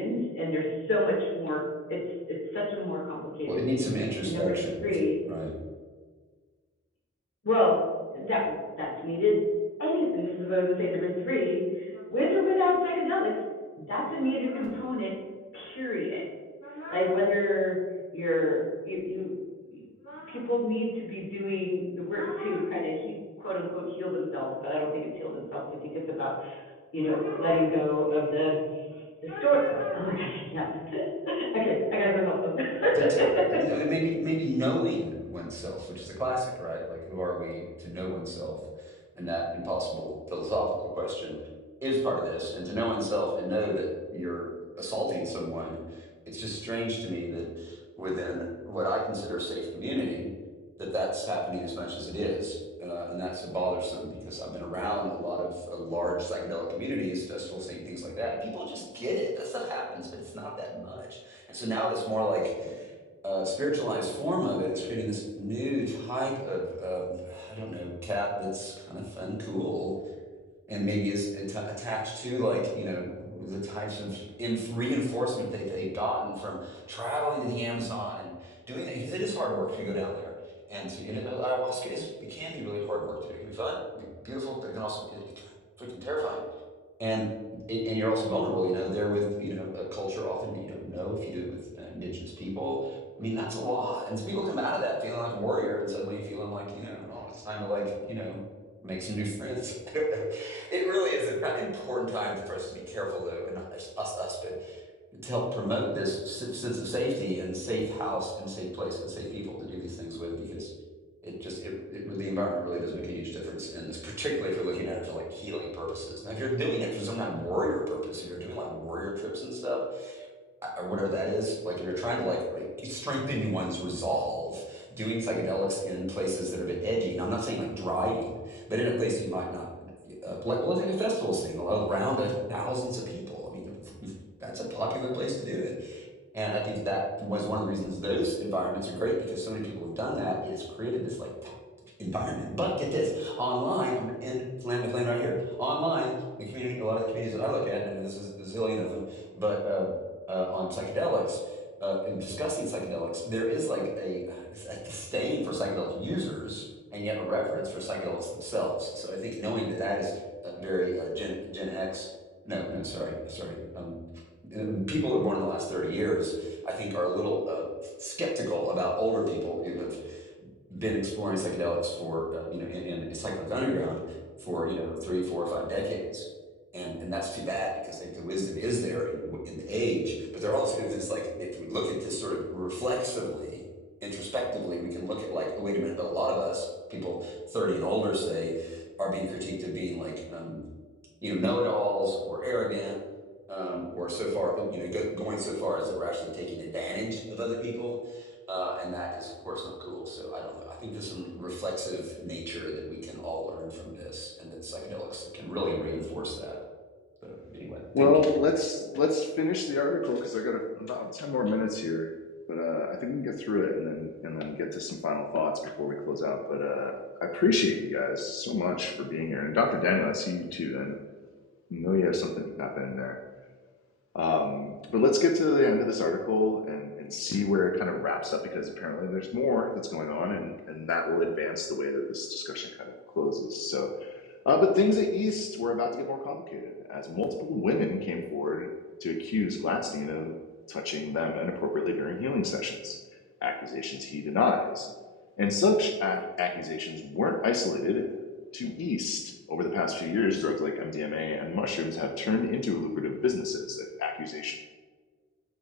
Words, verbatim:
and and there's so much more it's it's such a more Well, complicated it needs some system, and number introspection, three right. well, that that's needed any this is what I was gonna say, number three, with or without psychedelics, that's a needed component, period. Like, whether you're you you people need to be doing the work to kind of he, quote unquote heal themselves, but I don't think it's heal themselves. I think it's about, you know, letting go of the the story. Oh my gosh, yes. Okay, I gotta go help them. To to you know, maybe maybe knowing oneself, which is a classic, right? Like, who are we to know oneself? And that impossible philosophical question is part of this. And to know oneself and know that you're assaulting someone, it's just strange to me that within what I consider a safe community, that that's happening as much as it is. Uh, and that's bothersome because I've been around a lot of uh, large psychedelic communities, festivals, and things like that. And people just get it. That stuff happens, but it's not that much. And so now it's more like a spiritualized form of it. It's creating this new type of, um, I don't know, cat that's kind of fun, cool, and maybe is att- attached to, like, you know, the types of inf- reinforcement that they've gotten from traveling to the Amazon and doing it. Because it is hard work to go down there. And so, you know, ayahuasca is, it can be really hard work to do. It can be fun, it can be beautiful, but it can also be freaking terrifying. And and you're also vulnerable, you know, there with, you know, a culture often that you don't know if you do it with uh, indigenous people. I mean, that's a lot. And so people come out of that feeling like a warrior and suddenly feeling like, you know, oh, it's time to, like, you know, make some new friends. It really is an important time for us to be careful, though, and not just us, us, but to help promote this s- sense of safety and safe house and safe place and safe people to do these things with, because it just it, it the environment really does make a huge difference in this, particularly if you're looking at it for like healing purposes. Now, if you're doing it for some kind of warrior purpose, if you're doing like warrior trips and stuff, uh, or whatever that is, like if you're trying to like, like strengthen one's resolve, doing psychedelics in places that are a bit edgy. Now, I'm not saying like driving, but in a place you might not. Uh, like, well, like a festival scene around uh, thousands of people. I mean, that's a popular place to do it. And I think that was one of the reasons those environments are great, because so many people have done that. It's created this like environment. But get this, online, and land land right here, online, the community, a lot of the communities that I look at, and this is a zillion of them, but uh, uh, on psychedelics, uh, and discussing psychedelics, there is like a, a disdain for psychedelic users, and yet a reverence for psychedelics themselves. So I think knowing that that is a very uh, Gen Gen X, no, no, sorry, sorry. Um, people that were born in the last thirty years, I think, are a little uh, skeptical about older people who have been exploring psychedelics for, uh, you know, in, in psychedelic underground for, you know, three, four, or five decades. And and that's too bad, because I think the wisdom is there in, in the age, but they're also just like, if we look at this sort of reflexively, introspectively, we can look at like, oh, wait a minute, but a lot of us, people thirty and older, say, are being critiqued of being like, um, you know, know-it-alls or arrogant, um, or so far, you know, go, going so far as that we're actually taking advantage of other people, uh, and that is, of course, not cool. So I don't know. I think there's some reflexive nature that we can all learn from this, and that psychedelics can really reinforce that. But anyway. Well, you. let's let's finish the article, because I got a, about ten more minutes here. But uh, I think we can get through it and then and then get to some final thoughts before we close out. But uh, I appreciate you guys so much for being here. And Doctor Daniel, I see you too, and I know you have something happening there. Um, but let's get to the end of this article and, and see where it kind of wraps up, because apparently there's more that's going on, and, and that will advance the way that this discussion kind of closes. So, uh, but things at East were about to get more complicated, as multiple women came forward to accuse Gladstein of touching them inappropriately during healing sessions, accusations he denies. And such ac- accusations weren't isolated to East. Over the past few years, drugs like M D M A and mushrooms have turned into lucrative businesses, accusation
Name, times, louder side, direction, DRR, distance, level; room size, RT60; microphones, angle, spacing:
voice 1, 0.0-1.6 1.9-2.0 2.3-3.8 4.2-5.2 7.4-7.8 8.1-9.4 9.8-13.4 13.8-15.1 15.5-16.2 16.6-17.8 18.1-19.3 19.7-23.1 23.4-26.6 26.9-28.7 28.9-33.6, left 1 dB, 65° left, -4 dB, 1.0 m, -28 dB
voice 2, 3.5-4.7 5.2-5.5 32.9-33.2 33.5-41.4 41.8-44.5 44.8-50.3 50.8-62.9 63.2-69.9 70.7-80.3 80.7-85.5 85.8-86.4 87.0-87.3 87.7-98.4 98.8-104.8 105.2-110.7 111.2-120.3 120.6-134.1 134.4-136.1 136.3-141.5 142.0-149.9 150.3-162.1 162.4-163.9 164.5-170.3 170.7-174.2 174.5-176.3 176.7-183.6 184.0-190.6 191.2-192.9 193.5-206.6 207.2-208.3, equal, 15° right, -3 dB, 0.9 m, -32 dB
voice 3, 207.9-212.1 212.5-216.9 217.2-221.0 221.7-223.2 224.1-234.1 234.5-238.7 239.0-240.3 240.7-243.0 243.4-244.9 245.4-248.0 248.5-254.5, left 4 dB, 85° left, 5 dB, 0.3 m, -28 dB
6.0 x 2.4 x 3.1 m, 1.4 s
head